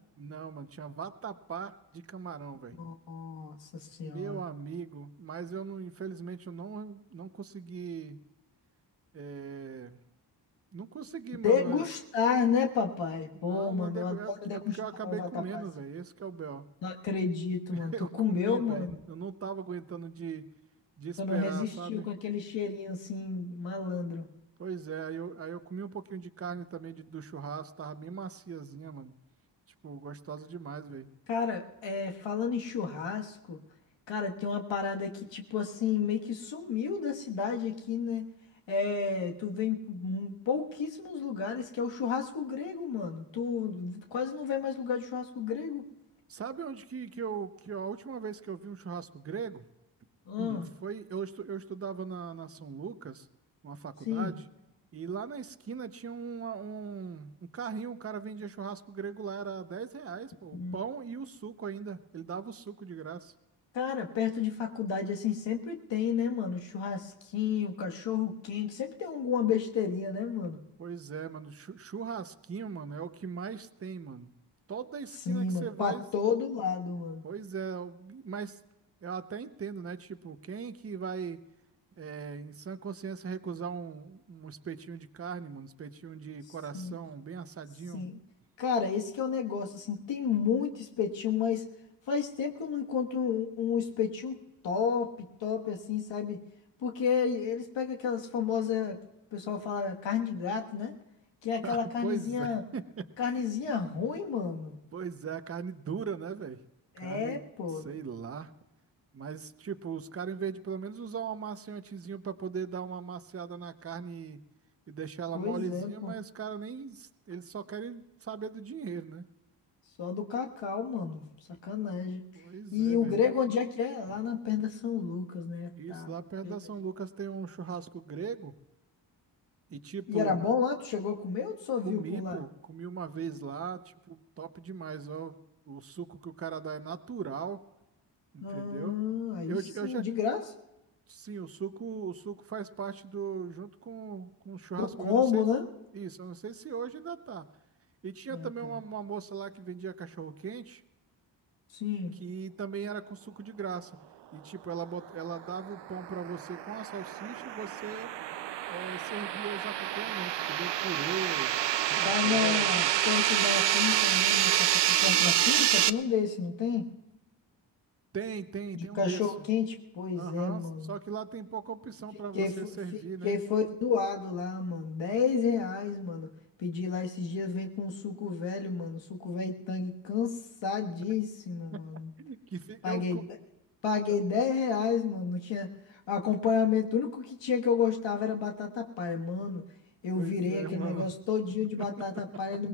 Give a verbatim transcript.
Não, mano, tinha vatapá de camarão, velho. Nossa Meu senhora. amigo, mas eu não, infelizmente, eu não, não consegui, é, não consegui, mano. Degustar, né, papai? Pô, Não, não mano, eu degu- é adoro porque, porque eu degustar um acabei comendo, vatapazinho. velho. Esse que é o B O. Não acredito, mano. Tu Eu comeu, comi, velho. mano? Eu não tava aguentando de, de Tu não esperar, resistiu sabe? com aquele cheirinho assim, malandro. Pois é, aí eu, aí eu comi um pouquinho de carne também de- do churrasco, tava bem maciazinha, mano. Tipo, gostosa demais, velho. Cara, é, falando em churrasco, cara, tem uma parada que, tipo assim, meio que sumiu da cidade aqui, né? É, tu vê em pouquíssimos lugares que é o churrasco grego, mano. Tu quase não vê mais lugar de churrasco grego. Sabe onde que, que eu, que a última vez que eu vi um churrasco grego hum, Ah, foi, eu, estu, eu estudava na, na São Lucas, uma faculdade, sim. e lá na esquina tinha um, um, um carrinho, o cara vendia churrasco grego lá, era dez reais, pô, o pão e o suco ainda. Ele dava o suco de graça. Cara, perto de faculdade assim sempre tem, né, mano? Churrasquinho, cachorro quente, sempre tem alguma besteirinha, né, mano? Pois é, mano, chu- churrasquinho, mano, é o que mais tem, mano. Toda esquina Sim, que você mano, pra vai. todo lado, mano. Pois é, mas eu até entendo, né? Tipo, quem que vai, é, em sã consciência, recusar um, um espetinho de carne, mano, um espetinho de Sim. coração, bem assadinho? Sim. Cara, esse que é o negócio, assim, tem muito espetinho, mas faz tempo que eu não encontro um, um espetinho top, top, assim, sabe? Porque eles pegam aquelas famosas, o pessoal fala carne de gato, né? Que é aquela Pois é, carnezinha, carnezinha ruim, mano. pois é, carne dura, né, velho? É, Carne, pô. sei lá. Mas, tipo, os caras, em vez de pelo menos usar um amaciantezinho para poder dar uma amaciada na carne e, e deixar ela Pois é, molezinha, pô. mas os caras nem. Eles só querem saber do dinheiro, né? Só do cacau, mano. Sacanagem. Pois E é, o velho. grego, onde é que é? Lá na perto da São Lucas, né? Isso, Tá. lá perto da São Lucas tem um churrasco grego e, E era tipo, bom lá? Tu chegou a comer ou tu só viu comi, por pô, lá? comi uma vez lá, tipo, top demais, ó. O suco que o cara dá é natural, entendeu? Ah, aí Eu, eu sim, já, de graça. sim, o suco, o suco faz parte do, junto com, com o Do churrasco, eu não sei, combo, se- né? isso, eu não sei se hoje ainda tá. E tinha Ah, também uma, tá. uma moça lá que vendia cachorro-quente, Sim. que também era com suco de graça. E tipo, ela, bot... ela dava o pão para você com a salsicha e você é, servia já com qualquer entendeu? Purê, Lá na vinagrete. perto da finca, né? Perto da finca, tem um desse, não tem? Tem, tem, De tem um cachorro desse. quente? Pois é, Aham, só mano. que lá tem pouca opção para Fiquei, você fu- servir, né? fiquei foi doado lá, mano. Dez reais, mano. Pedi lá esses dias, vem com suco velho, mano. Suco velho tangue, cansadíssimo, mano. Que fi- eu, Paguei, co- de- paguei dez reais, mano. Não tinha acompanhamento. O único que tinha que eu gostava era batata palha, mano. Eu Pois virei é, aquele mano. negócio todinho de batata palha no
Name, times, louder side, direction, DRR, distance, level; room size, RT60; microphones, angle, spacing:
voice 1, 0.2-2.8 4.0-8.2 9.1-10.0 10.7-11.8 13.3-16.7 17.7-20.5 21.0-22.1 24.6-29.1 29.8-31.1 46.3-49.7 50.4-53.3 53.6-54.5 54.9-63.3 70.8-74.3 74.7-76.0 77.2-78.6 79.0-81.4 82.0-88.1 101.6-103.4 104.9-106.6 107.0-107.4 107.7-108.5 109.1-114.4 114.9-119.3 122.3-123.2 125.8-128.5 129.7-130.5 131.8-135.3 135.7-137.6 138.3-139.2 139.4-140.1 141.1-145.5 145.9-147.5 148.0-150.8 152.2-153.9 154.3-158.1 158.7-161.5 161.9-162.9 168.1-169.2 170.2-173.4 182.2-183.2 190.2-191.1, right 6 dB, 35° right, 10 dB, 0.8 m, -39 dB
voice 2, 2.8-4.4 11.4-14.2 14.5-14.8 15.0-15.4 16.8-18.9 21.2-24.3 31.3-33.6 34.1-38.2 38.7-45.8 50.3-50.7 54.1-54.3 60.5-60.7 63.7-70.6 75.3-77.2 86.7-86.9 87.9-88.1 88.6-91.7 92.1-94.4 94.6-96.4 96.8-99.0 99.3-100.9 101.4-102.6 103.2-104.8 107.0-108.0 115.3-116.1 120.0-121.2 121.6-122.2 122.7-126.1 126.4-126.5 130.1-132.4 138.4-140.4 144.8-145.6 148.3-148.5 151.7-152.1 162.0-166.9 168.7-170.9 172.3-172.7 173.2-176.3 176.6-182.1 182.8-183.2 183.8-185.7 186.1-189.6 190.0-192.7, left 6 dB, 85° left, 3 dB, 1.5 m, -31 dB
sound 1, 155.5-165.9, right 13 dB, 75° right, 0.6 m, -28 dB
22.5 x 19.5 x 2.4 m, 0.96 s
cardioid pair, 105°, 43 cm